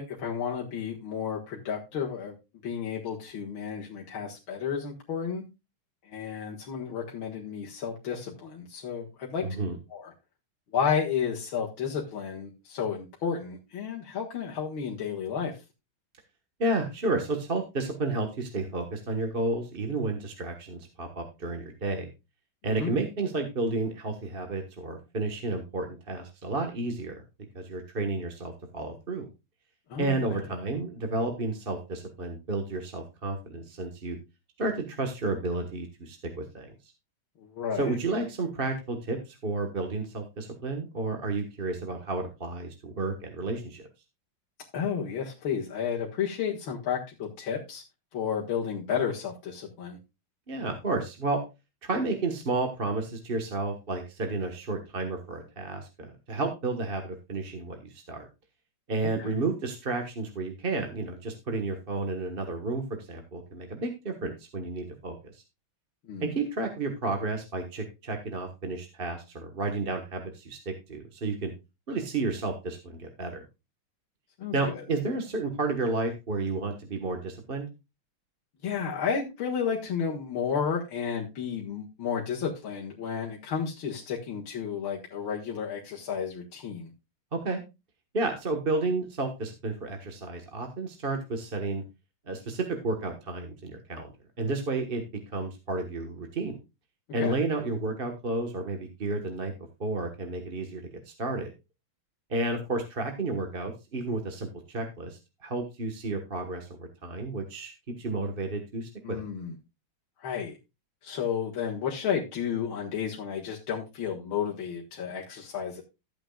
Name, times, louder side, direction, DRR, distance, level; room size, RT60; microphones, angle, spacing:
voice 1, 0.0-2.3 2.6-5.5 6.1-9.5 9.9-10.1 10.7-15.5 22.7-22.9 29.9-30.4 37.4-38.0 44.7-47.8 48.1-50.0 59.2-59.4 66.1-66.3 74.4-74.8 78.6-86.9 97.2-97.4 109.0-109.6 110.2-110.5 111.0-115.8, left 7 dB, 70° left, -2 dB, 2.4 m, -32 dB
voice 2, 9.4-9.8 16.6-22.1 22.6-27.2 27.5-29.3 30.0-34.2 34.6-36.7 37.7-43.8 50.5-51.4 51.8-58.3 58.9-65.3 66.2-71.5 71.9-73.4 74.5-77.7 87.3-87.6 88.1-91.8 92.3-95.0 95.3-96.6 97.1-99.5 99.8-101.5 102.3-107.7 108.0-109.2, right 3 dB, 30° right, 5 dB, 1.3 m, -31 dB
14.5 x 9.0 x 2.3 m, 0.25 s
omnidirectional pair, 2.3 m